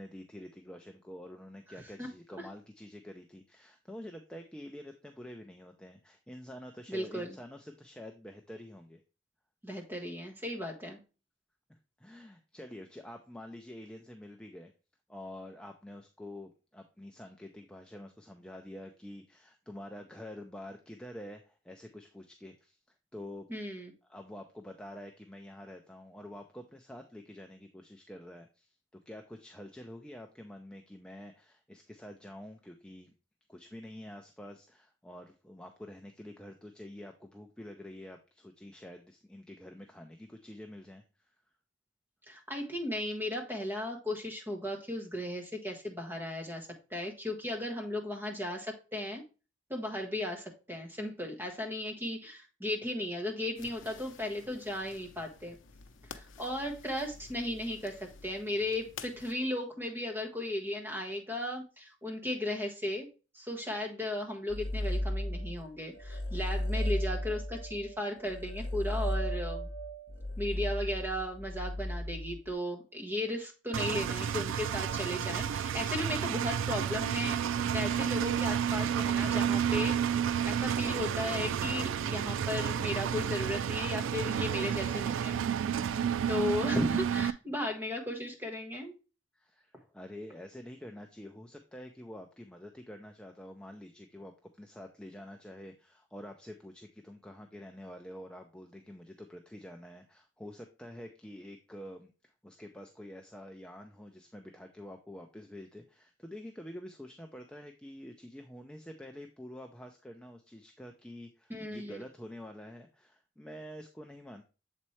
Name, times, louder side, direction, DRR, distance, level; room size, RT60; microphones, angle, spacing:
voice 1, 0.0-9.0 12.0-14.7 15.1-22.8 23.1-23.5 24.0-28.8 29.1-33.1 33.5-41.4 89.3-114.4, left 1 dB, 5° left, 3 dB, 0.4 m, -47 dB
voice 2, 6.9-7.4 9.6-11.0 23.5-23.9 42.3-49.2 49.7-55.6 56.1-63.1 63.3-69.7 70.4-77.4 77.6-80.0 80.4-85.4 85.9-86.0 86.3-88.9 111.5-112.0, left 1 dB, 10° right, 1 dB, 1.2 m, -36 dB
sound 1, 53.6-59.4, left 6 dB, 85° left, 0.6 m, -51 dB
sound 2, 64.5-65.7 65.9-72.5, left 1 dB, 55° left, 0.8 m, -35 dB
Engine, 73.7-87.3, right 8 dB, 90° right, 0.3 m, -31 dB
7.3 x 4.2 x 3.1 m, 0.32 s
head